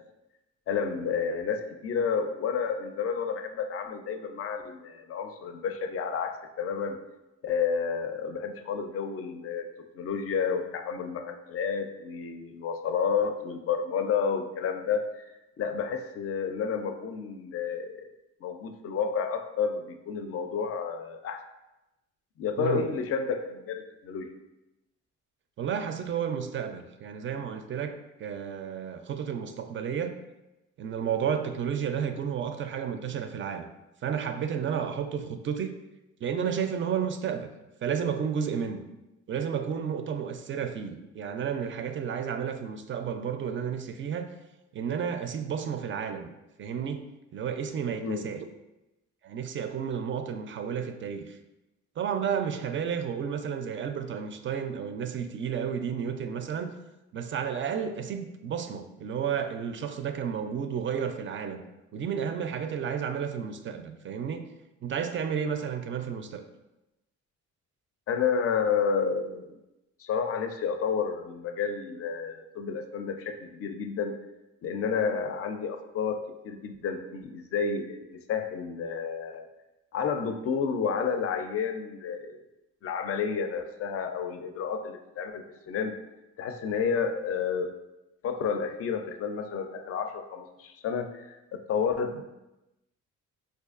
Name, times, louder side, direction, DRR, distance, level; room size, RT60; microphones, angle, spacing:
voice 1, 0.7-7.0 7.4-9.7 9.9-15.3 15.6-18.1 18.4-21.4 22.4-24.3 48.0-48.3 68.1-69.6 70.0-74.1 74.6-76.2 76.4-79.5 79.9-82.4 82.8-85.9 86.4-87.7 88.2-92.2, left 6 dB, 50° left, 7 dB, 0.4 m, -30 dB
voice 2, 25.6-30.1 30.8-33.7 34.0-35.8 36.2-37.5 37.8-38.8 39.3-44.3 44.7-46.3 46.6-47.0 47.3-48.4 49.2-51.4 52.0-56.7 57.1-61.6 61.9-64.4 64.8-66.4, right 7 dB, 40° right, 8 dB, 0.4 m, -32 dB
4.5 x 2.5 x 2.4 m, 0.97 s
cardioid pair, 90°, 30 cm